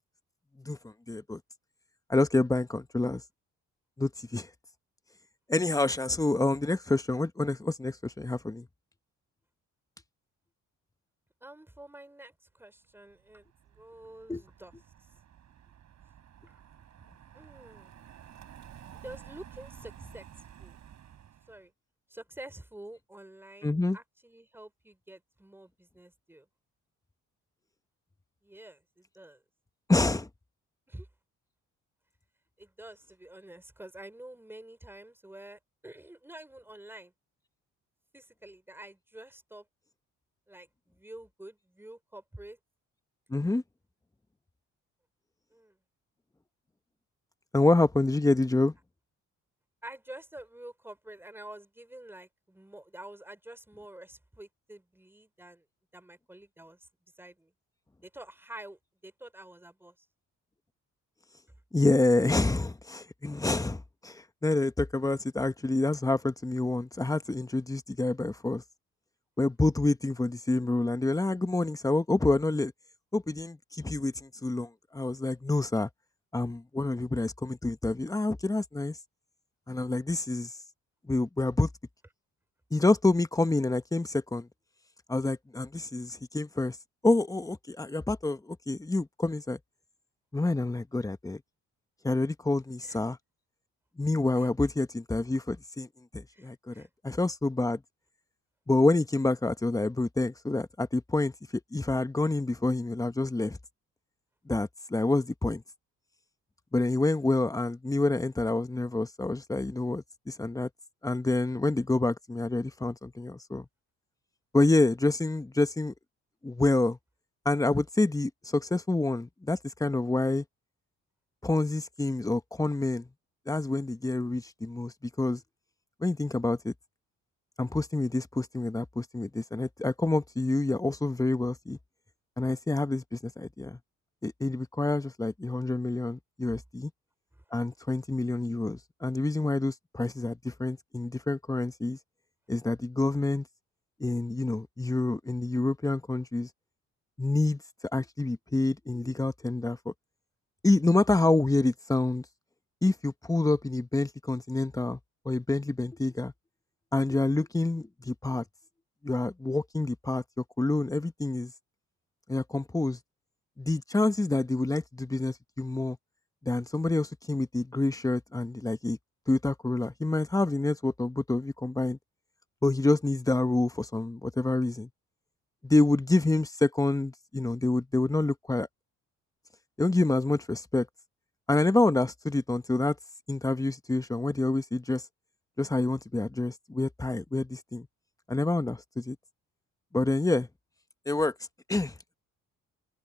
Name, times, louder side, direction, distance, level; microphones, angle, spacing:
voice 1, 0.7-1.4 2.1-3.2 4.0-4.5 5.5-8.7 14.3-14.4 23.6-24.0 29.9-30.3 43.3-43.6 47.5-48.7 61.7-68.6 69.4-72.7 73.1-75.9 76.3-79.0 79.7-80.5 81.1-81.7 82.7-84.5 85.1-86.8 87.0-89.6 90.3-91.4 92.0-93.2 94.0-95.9 96.1-97.8 98.7-101.3 101.7-103.6 104.5-105.6 106.7-110.7 111.0-113.6 114.5-115.9 116.4-117.0 117.4-120.4 121.4-123.1 123.5-125.4 126.0-126.7 127.6-131.8 132.4-133.8 134.2-136.9 137.5-142.0 142.5-143.4 144.0-146.5 147.2-147.6 147.9-149.9 150.6-152.2 152.8-155.0 155.2-156.3 156.9-158.4 159.0-160.2 160.6-161.5 162.3-163.0 163.6-166.0 166.4-169.0 169.3-172.0 172.6-174.9 175.6-178.7 179.8-180.9 181.5-183.0 183.3-185.0 185.6-187.9 188.3-189.2 189.9-190.5 191.1-191.3 191.7-191.9, left 2 dB, 10° left, 1.1 m, -27 dB
voice 2, 11.4-13.5 13.8-14.7 16.5-16.6 17.3-18.0 19.0-20.8 21.5-21.7 22.1-26.5 28.4-29.4 30.9-31.1 32.6-37.1 38.1-39.7 40.5-42.6 45.5-45.8 49.8-55.6 55.9-56.9 57.2-57.5 58.0-60.1 92.8-93.0 94.4-94.5 96.3-96.9 136.5-136.6 137.3-137.4, right 1 dB, 5° right, 5.2 m, -48 dB
Car passing by, 13.1-21.6, right 9 dB, 65° right, 7.2 m, -52 dB
cardioid pair, 90°, 30 cm